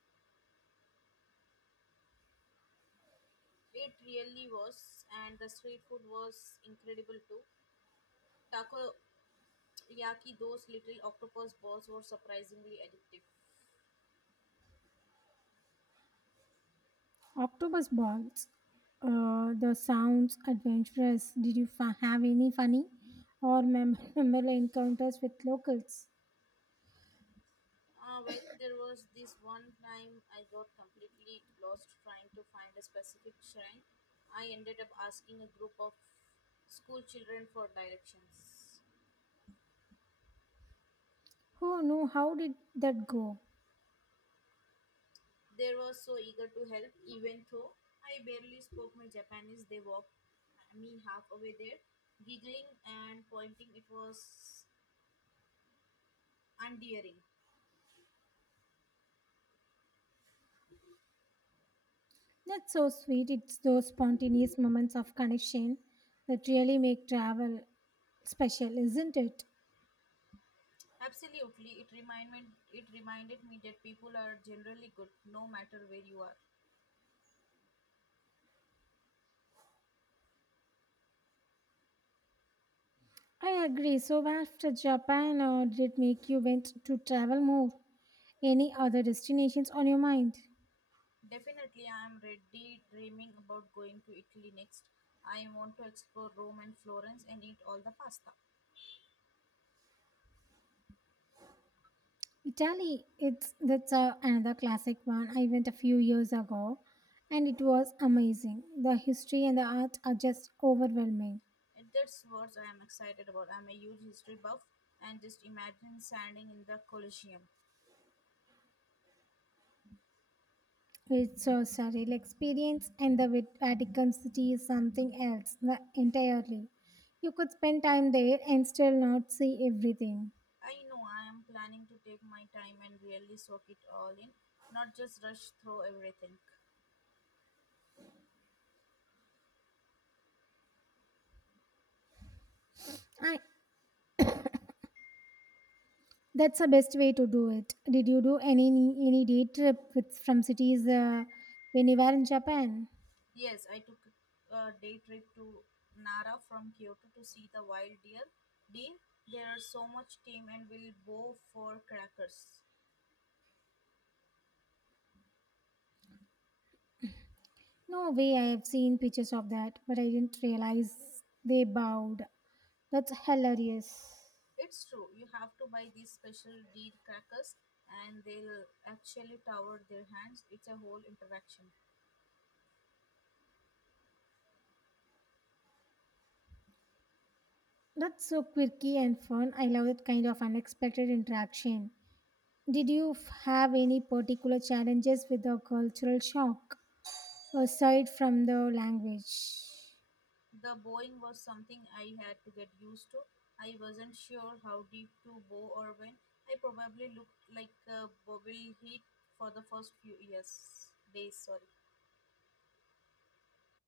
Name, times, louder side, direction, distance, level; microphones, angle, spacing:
voice 1, 3.7-7.4 8.5-9.0 9.9-13.0 27.9-31.8 32.1-32.3 32.5-33.0 33.4-33.8 34.3-35.9 36.7-38.0 38.5-38.8 45.5-47.7 48.0-50.1 50.7-51.8 52.2-54.6 56.6-57.2 60.8-61.0 64.1-64.7 71.0-76.3 91.2-94.7 95.2-98.2 98.8-99.0 111.7-114.6 115.0-117.5 130.6-134.4 134.7-136.4 145.0-145.7 151.1-151.9 153.3-154.0 154.5-155.6 155.9-158.3 158.7-159.0 159.3-162.4 174.6-177.5 177.9-181.7 200.5-203.2 203.6-206.2 206.5-209.0 209.4-211.6, left 3 dB, 65° left, 6.5 m, -46 dB
voice 2, 17.4-18.4 19.0-22.9 23.4-25.8 41.6-43.4 62.5-65.8 66.3-67.6 68.4-69.3 83.4-87.8 88.4-90.3 102.6-106.8 107.3-111.4 121.1-126.7 127.2-130.3 142.8-143.4 144.2-144.5 146.3-151.3 151.7-152.9 167.0-167.2 167.9-170.9 171.4-172.3 172.9-174.2 188.0-191.9 192.7-196.6 197.0-199.9, right 1 dB, 20° right, 2.7 m, -30 dB
head